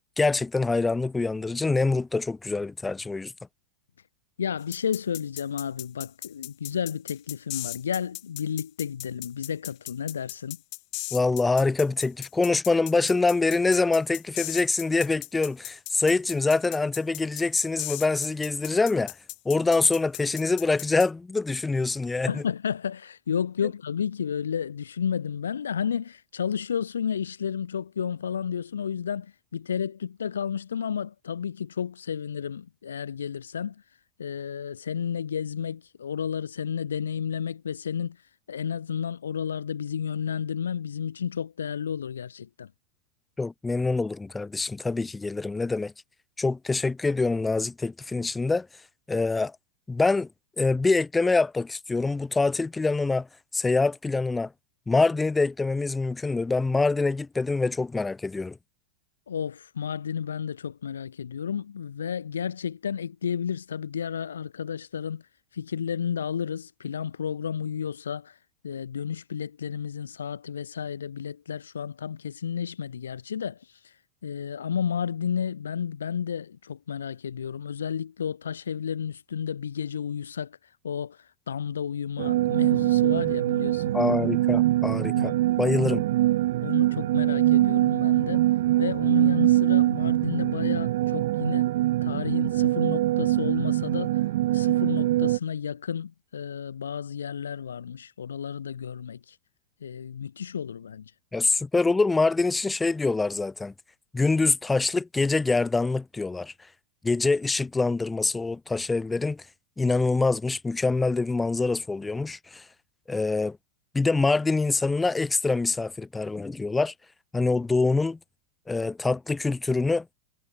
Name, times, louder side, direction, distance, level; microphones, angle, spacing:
voice 1, 0.2-3.3 11.1-19.1 19.4-22.4 43.4-45.9 46.4-48.7 49.1-49.6 49.9-50.3 50.6-53.3 53.5-54.5 54.9-58.6 83.9-86.0 101.3-103.7 104.1-106.5 107.0-109.4 109.8-112.6 113.1-113.6 113.9-116.9 117.3-118.2 118.7-120.0, left 3 dB, 10° left, 1.5 m, -25 dB
voice 2, 4.4-10.6 22.3-33.7 34.2-38.2 38.5-42.7 59.3-65.2 65.5-68.4 68.6-73.6 73.8-73.9 74.2-80.6 80.8-81.2 81.5-84.0 85.2-85.4 86.6-88.5 88.8-91.7 92.0-94.2 94.5-99.4 99.8-101.1, left 7 dB, 70° left, 0.6 m, -32 dB
sound 1, 4.7-21.1, left 31 dB, 45° left, 1.1 m, -37 dB
sound 2, 82.2-95.4, right 15 dB, 55° right, 0.5 m, -23 dB
figure-of-eight pair, 90°, 0 cm